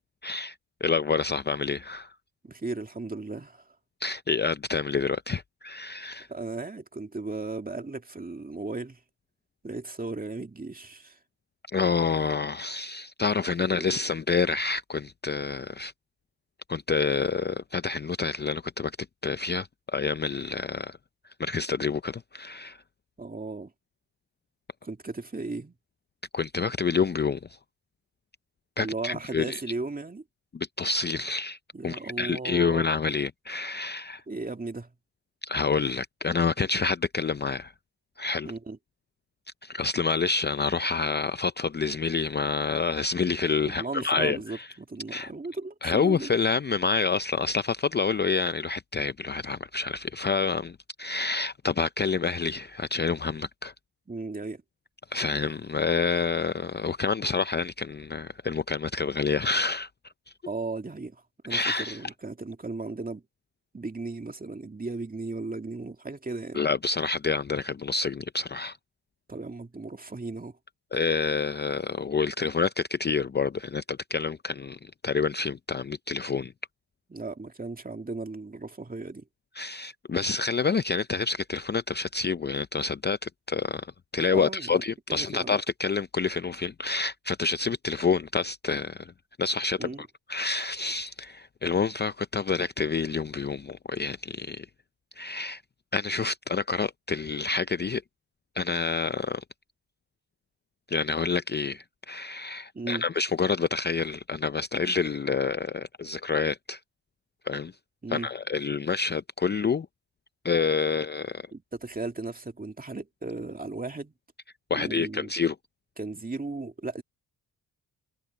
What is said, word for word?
ايه الاخبار يا صاحبي؟ عامل ايه؟ بخير الحمد لله. ايه قاعد بتعمل ايه دلوقتي؟ انا قاعد كنت ب- بقلب في الموبايل، لقيت صور ايام الجيش. اه. تعرف ان انا لسه امبارح كنت كنت فاتح النوتة اللي انا كنت بكتب فيها ايام ال- مركز تدريب وكده. اه، كنت كاتب فيها ايه؟ كنت بكتب اليوم بيومه، اللي هو بكتب احداث اليوم يعني. بالتفصيل. ومين يا قال ايه ومين الله، عمل ايه. ايه يا ابني ده؟ هقول لك، انا ما كانش في حد اتكلم معايا. حلو. مم. اصل معلش انا اروح افضفض لزميلي، ما زميلي في الهم تضمنش، اه معايا. بالظبط، ما تضمن ما تضمنش هو في يعني. الهم معايا اصلا، اصل افضفض له اقول له ايه يعني، الواحد تعب، الواحد عمل مش عارف ايه. ف طب هتكلم اهلي هتشيلهم همك. مم، دي حقيقة. فاهم؟ آه... وكمان بصراحة يعني كان المكالمات كانت غالية. اه دي حقيقة، انا فاكر كانت المكالمة عندنا بجنيه مثلا، الدقيقة بجنيه ولا جنيه حاجة كده يعني. لا بصراحة دي عندنا كانت بنص جنيه بصراحة. طب يا عم انتوا مرفهين اهو. آه... والتليفونات كانت كتير برضه، يعني انت بتتكلم كان تقريبا في بتاع مية تليفون. لا ما كانش عندنا الرفاهية دي. بس خلي بالك يعني، انت هتمسك التليفون انت مش هتسيبه، يعني انت ما صدقت ت- تلاقي وقت اه ما فاضي، كده اصل انت كده. هتعرف تتكلم كل فين وفين. فانت مش هتسيب التليفون، انت عايز ت- الناس وحشتك مم. برضه. المهم فكنت افضل اكتب ايه اليوم بيومه يعني. انا شفت، انا قرأت الحاجة دي. انا يعني هقول لك ايه، مم. انا مش مجرد بتخيل، انا بستعيد ال- الذكريات. فاهم؟ فانا مم. المشهد كله. أه. انت تخيلت نفسك وانت حالق آه على الواحد واحد ايه كان وكان زيرو. زيرو. لا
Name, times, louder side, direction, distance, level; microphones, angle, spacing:
voice 1, 0.2-2.1 4.0-6.3 11.7-15.9 16.7-18.9 19.2-21.0 21.4-22.8 26.3-27.6 28.8-29.6 30.5-31.6 31.8-34.2 35.4-37.7 38.2-38.5 39.6-44.7 45.1-45.3 45.8-53.7 55.1-59.9 61.5-62.1 66.5-68.8 70.9-76.5 79.5-89.1 89.4-94.7 95.2-95.6 95.9-98.0 98.5-99.4 100.9-106.8 107.4-107.7 108.1-109.9 110.4-111.5 114.7-115.6, left 5 dB, 25° left, 0.5 m, -28 dB
voice 2, 2.4-3.6 6.3-9.0 9.6-11.2 13.7-13.9 23.2-23.7 24.8-25.7 28.8-30.2 31.7-32.9 34.3-34.9 38.5-38.8 43.6-46.3 54.1-54.6 60.5-63.2 63.7-66.6 69.3-70.6 77.1-79.2 84.3-84.8 85.1-85.6 89.8-90.0 102.7-103.0 108.0-108.3 111.5-114.1 114.7-115.3 116.0-117.0, right 3 dB, 20° right, 2.4 m, -36 dB
cardioid pair, 75°, 40 cm